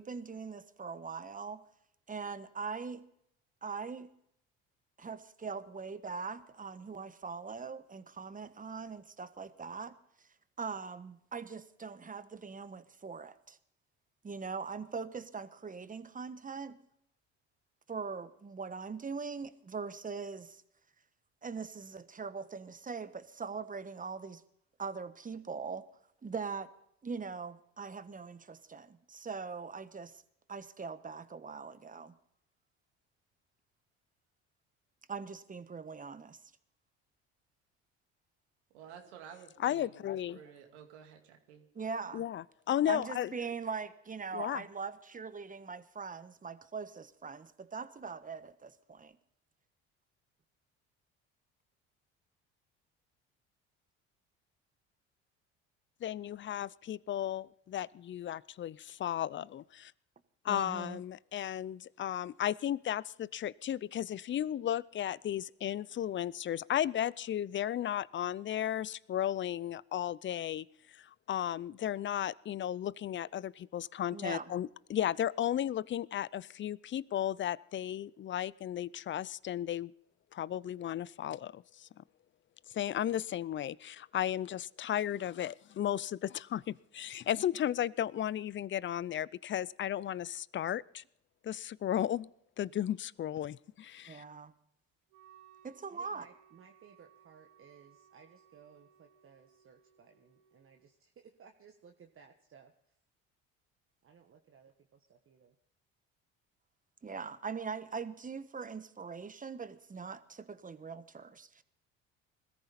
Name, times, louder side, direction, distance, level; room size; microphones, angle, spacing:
voice 1, 0.0-1.6 2.1-3.0 3.6-4.1 5.0-10.0 10.6-13.6 14.2-16.8 17.9-20.6 21.4-24.4 24.8-25.8 26.2-26.7 27.0-30.2 30.5-32.1 35.1-36.4 41.7-42.2 42.9-49.2 60.5-61.0 74.1-74.5 94.1-94.5 95.6-96.2 107.0-111.6, right 5 dB, 25° right, 1.3 m, -41 dB
voice 2, 38.7-41.7, right 8 dB, 90° right, 2.3 m, -52 dB
voice 3, 39.6-40.4 42.1-43.3 44.3-44.6 56.0-59.9 60.4-79.9 80.3-82.0 82.7-91.0 91.4-92.3 92.6-94.2, left 11 dB, 35° left, 0.5 m, -35 dB
Wind instrument woodwind instrument, 95.1-101.0, right 9 dB, 75° right, 1.4 m, -63 dB
voice 4, 95.9-102.9 104.0-105.6, right 6 dB, 40° right, 1.4 m, -60 dB
21.0 x 14.0 x 4.1 m
hypercardioid pair, 70°, 33 cm